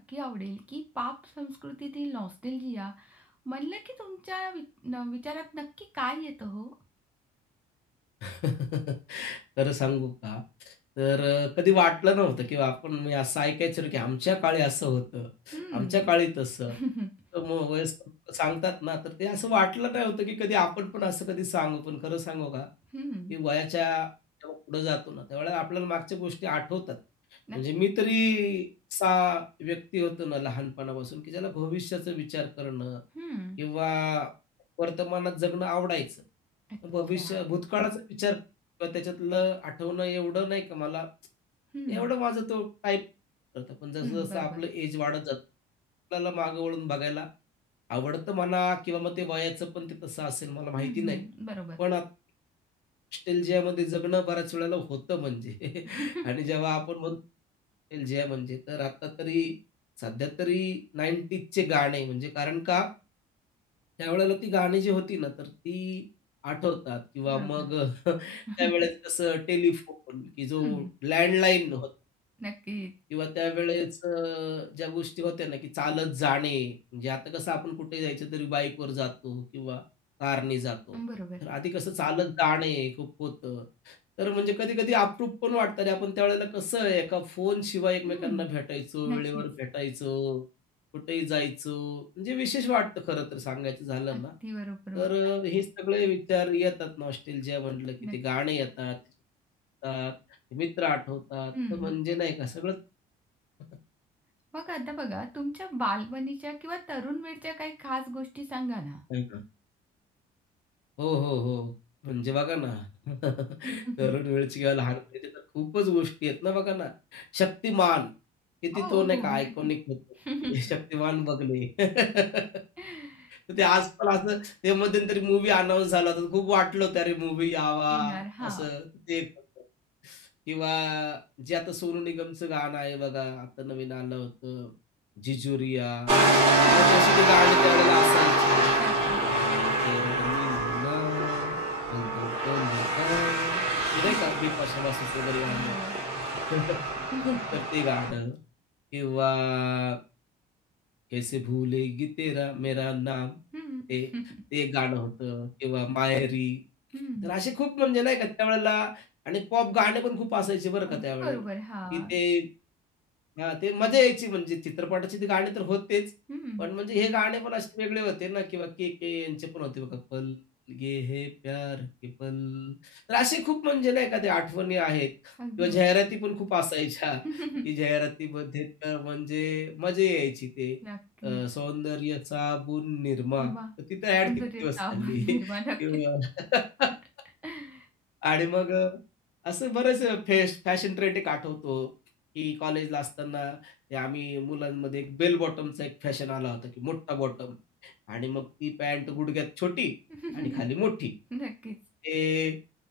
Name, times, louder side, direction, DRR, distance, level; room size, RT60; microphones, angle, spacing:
voice 1, 0.0-6.7 15.5-16.0 16.7-17.1 22.9-23.4 27.5-27.6 33.1-33.6 36.7-36.8 37.1-37.4 41.7-42.1 44.0-44.7 50.8-51.8 55.8-56.3 67.2-67.7 68.5-68.9 70.6-70.9 72.4-72.9 80.9-81.4 88.0-88.6 89.0-89.4 94.1-95.1 98.0-98.2 101.5-101.9 104.5-109.0 113.6-114.1 118.7-119.7 120.2-120.6 122.8-123.3 127.9-128.7 136.5-136.9 138.8-139.2 144.0-144.2 145.4-146.0 147.1-147.6 153.5-154.2 156.9-157.3 160.9-162.2 166.3-166.7 175.4-175.8 177.2-177.7 180.8-181.4 183.4-183.7 184.2-186.0 187.4-187.9 200.1-200.7 201.3-201.8, right 1 dB, 10° right, 1 dB, 0.3 m, -36 dB
voice 2, 8.2-16.8 17.3-17.9 18.3-22.7 23.3-24.1 24.4-27.0 27.5-33.0 33.6-34.3 34.8-36.1 36.8-38.4 38.8-41.1 41.9-43.0 43.5-45.4 46.1-47.3 47.9-51.2 51.8-52.0 53.1-57.2 57.9-59.6 60.0-62.9 64.0-66.0 66.4-69.8 70.1-71.9 73.1-79.8 80.2-81.0 81.4-90.4 90.9-94.3 94.9-98.9 99.8-100.1 100.5-102.8 109.1-109.4 111.0-111.7 112.0-115.2 115.5-118.1 118.6-120.0 120.5-122.5 123.5-129.3 130.0-131.2 131.5-134.7 135.2-136.2 136.7-138.7 139.2-141.6 141.9-143.6 143.9-145.8 146.5-146.8 147.2-148.4 148.9-150.0 151.1-153.4 153.9-154.1 154.5-156.6 157.2-161.4 161.9-162.5 163.4-166.1 166.6-170.4 170.7-175.1 175.6-177.2 177.6-180.8 181.2-183.5 183.9-185.5 185.8-186.9 188.2-189.0 189.4-191.9 192.4-197.5 197.8-199.9 200.3-201.1 202.0-202.6, left 7 dB, 80° left, 5 dB, 0.5 m, -29 dB
sound 1, 136.1-148.1, right 1 dB, 35° right, 1.0 m, -25 dB
2.4 x 2.1 x 2.7 m, 0.28 s
cardioid pair, 110°, 17 cm